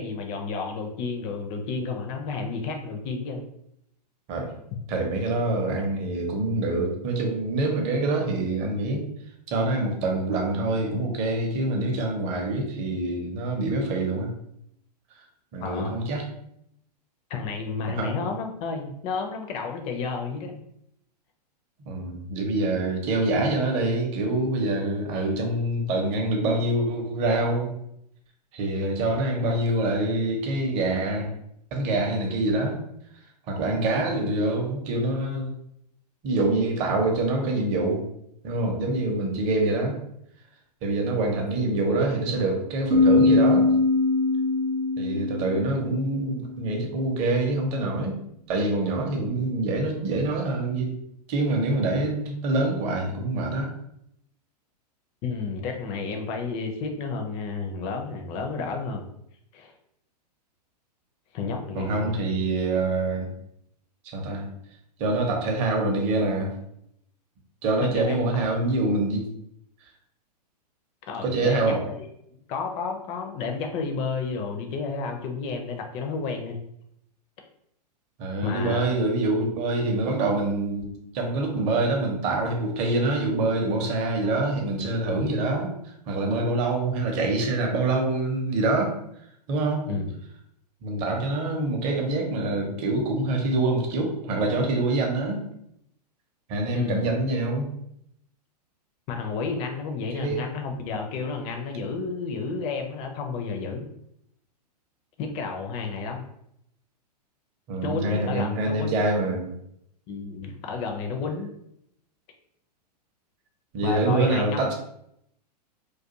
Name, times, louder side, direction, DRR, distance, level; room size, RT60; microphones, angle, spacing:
voice 1, 0.0-3.4 4.7-4.8 15.6-15.9 17.3-20.5 55.2-59.1 59.5-59.7 61.3-62.1 67.8-68.2 71.1-76.6 78.4-78.9 89.9-90.1 96.7-97.1 99.1-103.9 105.2-106.2 107.8-109.0 110.1-111.5 113.8-114.4, left 4 dB, 30° left, 3 dB, 0.4 m, -31 dB
voice 2, 4.9-9.1 9.5-14.3 15.5-16.2 17.9-18.1 21.9-27.7 28.5-31.3 31.7-32.8 33.5-35.5 36.2-38.1 38.4-40.0 40.8-43.7 45.0-48.2 48.5-51.0 51.3-53.7 61.8-63.3 64.0-64.5 65.0-66.5 67.6-69.2 71.2-71.8 78.2-80.9 81.1-88.9 89.5-89.9 90.8-95.5 96.5-97.7 100.2-100.4 107.7-109.6 113.7-114.7, right 2 dB, 30° right, 1 dB, 0.6 m, -25 dB
sound 1, 42.9-46.5, left 3 dB, 90° right, 0.5 m, -22 dB
2.3 x 2.3 x 2.8 m, 0.75 s
figure-of-eight pair, 110°, 21 cm